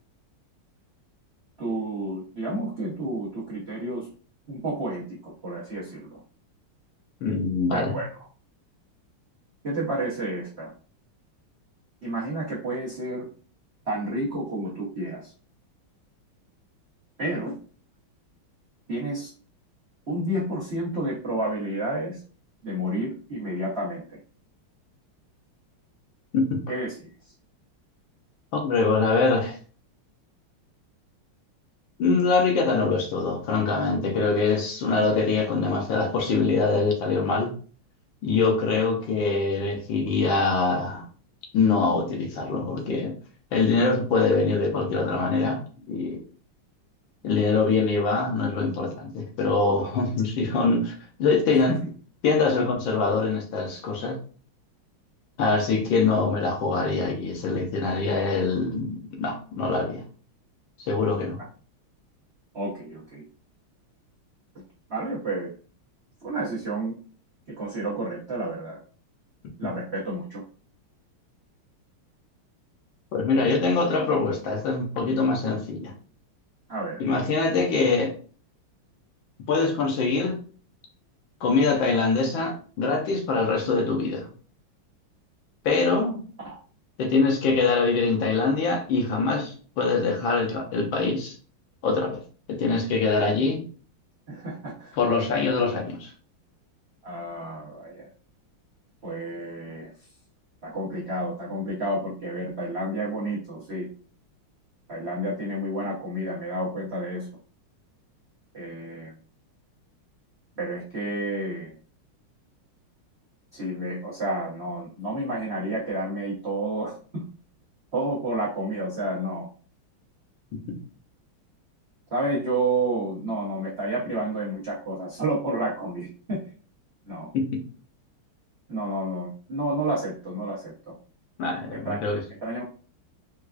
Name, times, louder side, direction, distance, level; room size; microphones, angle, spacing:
voice 1, 1.6-4.1 4.5-6.2 7.7-8.1 9.6-10.7 12.0-13.3 13.9-15.3 17.2-17.6 18.9-19.3 20.1-22.2 22.6-24.2 26.7-27.0 51.7-51.8 62.5-63.2 64.9-65.5 66.2-66.9 67.5-68.8 69.6-70.4 76.7-77.0 86.4-86.6 94.3-95.0 97.0-98.1 99.0-99.9 100.6-103.9 104.9-107.3 108.5-109.1 110.6-111.7 113.5-117.2 117.9-119.5 122.1-126.4 127.0-127.3 128.7-130.9 131.7-132.6, right 1 dB, 80° right, 0.5 m, -30 dB
voice 2, 7.2-8.0 26.3-26.6 28.5-29.6 32.0-37.5 38.2-41.0 41.5-43.1 43.5-45.6 45.9-46.2 47.2-50.9 51.2-51.8 52.2-54.2 55.4-60.0 60.8-61.4 73.1-75.9 77.0-78.1 79.5-80.4 81.4-84.3 85.6-86.2 87.0-91.3 91.8-92.2 92.5-93.6 95.0-96.1 127.3-127.6 131.4-132.2, left 4 dB, 75° left, 1.4 m, -24 dB
4.5 x 2.3 x 2.3 m
omnidirectional pair, 2.3 m